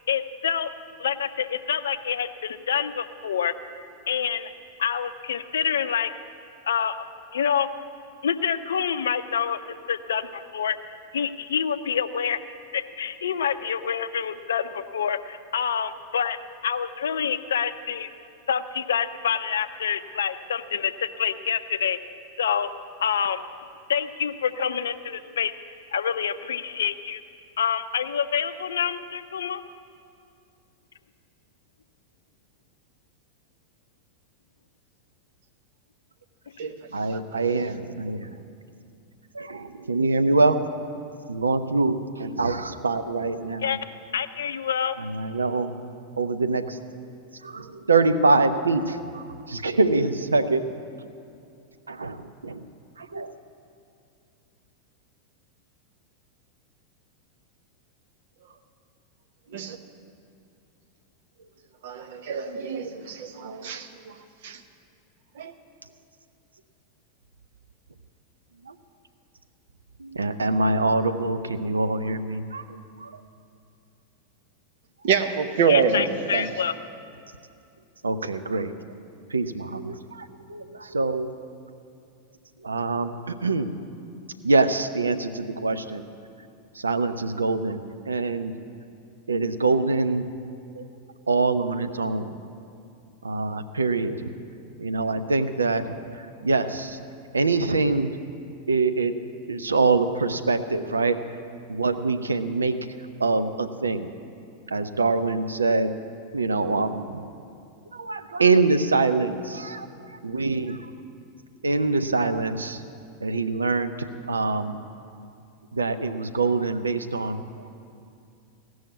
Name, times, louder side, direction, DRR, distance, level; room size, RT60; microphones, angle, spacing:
voice 1, 0.1-0.7 1.0-3.5 4.1-4.5 4.8-6.1 6.7-7.0 7.3-7.7 8.2-10.8 11.1-12.4 12.7-16.4 16.6-18.1 18.5-22.0 22.4-22.7 23.0-23.4 23.9-25.5 25.9-27.2 27.6-29.6 43.6-43.8 44.1-45.0 75.7-76.7, left 7 dB, 65° left, 12 dB, 0.5 m, -27 dB
voice 2, 36.9-38.3 39.4-40.7 41.3-43.7 45.1-45.7 46.2-46.8 47.4-50.6 51.9-52.2 52.4-52.6 53.1-53.3 70.0-72.6 73.0-73.1 78.0-78.7 79.3-79.9 80.5-81.3 82.6-83.1 83.4-83.7 84.4-86.0 86.8-87.8 88.1-88.5 89.3-90.3 90.8-90.9 91.3-92.3 93.2-94.3 94.8-95.9 96.4-97.0 97.3-98.1 98.7-99.1 99.5-101.2 101.7-102.8 103.2-104.1 104.7-105.9 106.3-107.2 107.9-109.9 110.2-110.8 111.6-112.8 113.2-113.9 114.3-114.8 115.7-117.4, right 3 dB, 75° right, 10 dB, 0.5 m, -24 dB
voice 3, 61.8-63.9 64.4-64.6 65.4-65.5 75.0-76.5, right 6 dB, 55° right, 7 dB, 0.8 m, -25 dB
16.0 x 6.3 x 8.2 m, 2.5 s
figure-of-eight pair, 90°, 0 cm